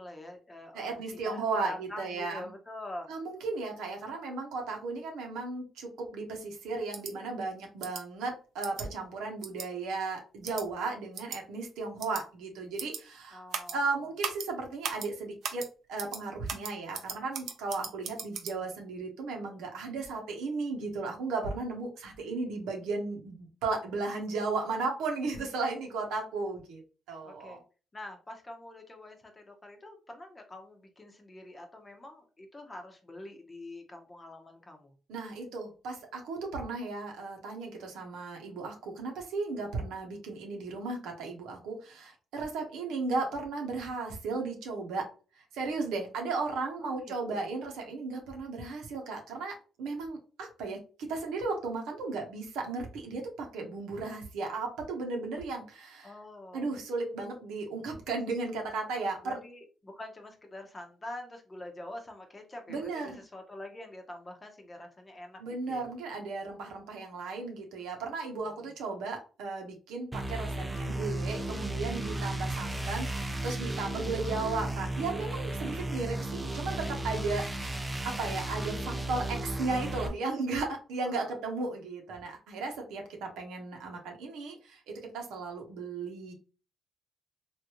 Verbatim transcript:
lah ya, eee, Ke etnis original Tionghoa gitu Batak gitu, ya. betul. Eee, mungkin ya, Kak, ya, karena memang kota aku ini kan memang cukup di pesisir yang di mana banyak banget, eee, percampuran budaya Jawa dengan etnis Tionghoa gitu. Jadi, eee, Oh. mungkin sih sepertinya ada sedikit, eee, pengaruhnya ya, karena kan kalau aku lihat di Jawa sendiri tuh memang nggak ada sate ini gitu loh, aku nggak pernah nemu sate ini di bagian pela belahan Jawa manapun gitu selain di kotaku, gitu. Oke. Nah, pas kamu udah cobain sate dokar itu, pernah nggak kamu bikin sendiri atau memang itu harus beli di kampung halaman kamu? Nah itu, pas aku tuh pernah ya, eee, tanya gitu sama ibu aku, "Kenapa sih nggak pernah bikin ini di rumah?" Kata ibu aku, "Resep ini nggak pernah berhasil dicoba." Serius deh, ada orang mau Oh gitu? cobain resep ini nggak pernah berhasil, Kak. Karena memang, apa ya, kita sendiri waktu makan tuh nggak bisa ngerti dia tuh pakai bumbu rahasia apa tuh bener-bener yang, aduh Oh. sulit banget diungkapkan dengan kata-kata ya. Per Berarti bukan cuma sekedar santan, terus gula Jawa sama kecap ya? Berarti ada Bener. sesuatu lagi yang dia tambahkan sehingga rasanya enak gitu ya? Bener, mungkin ada rempah-rempah yang lain gitu ya. Pernah ibu aku tuh coba, eee, bikin pakai resepnya bule, kemudian ditambah santan, terus ditambah gula Jawa, Kak. Ya memang sedikit mirip sih, cuma tetap ada, apa ya, ada faktor X-nya itu loh yang nggak yang nggak ketemu gitu. Nah, akhirnya setiap kita pengen, eee, makan ini, itu kita selalu beli.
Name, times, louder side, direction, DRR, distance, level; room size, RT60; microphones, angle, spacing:
voice 1, 0.0-3.1 13.3-14.0 27.2-27.6 27.9-34.9 46.8-47.4 56.0-56.8 59.2-65.9 68.4-68.7 81.0-81.4, left 1 dB, 20° left, 4 dB, 0.8 m, -45 dB
voice 2, 0.7-2.5 3.1-13.4 13.7-15.6 15.9-26.8 27.1-27.6 35.1-45.0 45.5-56.1 56.5-59.4 62.7-63.2 65.4-86.3, right 3 dB, 90° right, 2 dB, 0.9 m, -35 dB
sound 1, 6.9-7.1 7.8-8.0 8.6-8.9 9.4-9.7 10.4-10.6 11.1-11.4 12.0-12.2 12.8-13.0 13.5-13.8 14.2-14.5 14.8-15.1 15.4-15.7 16.0-16.2 16.5-18.5, right 7 dB, 70° right, 0.5 m, -37 dB
sound 2, 70.1-80.1, right 1 dB, 15° right, 0.5 m, -34 dB
3.2 x 2.5 x 2.9 m, 0.36 s
cardioid pair, 90°, 0 cm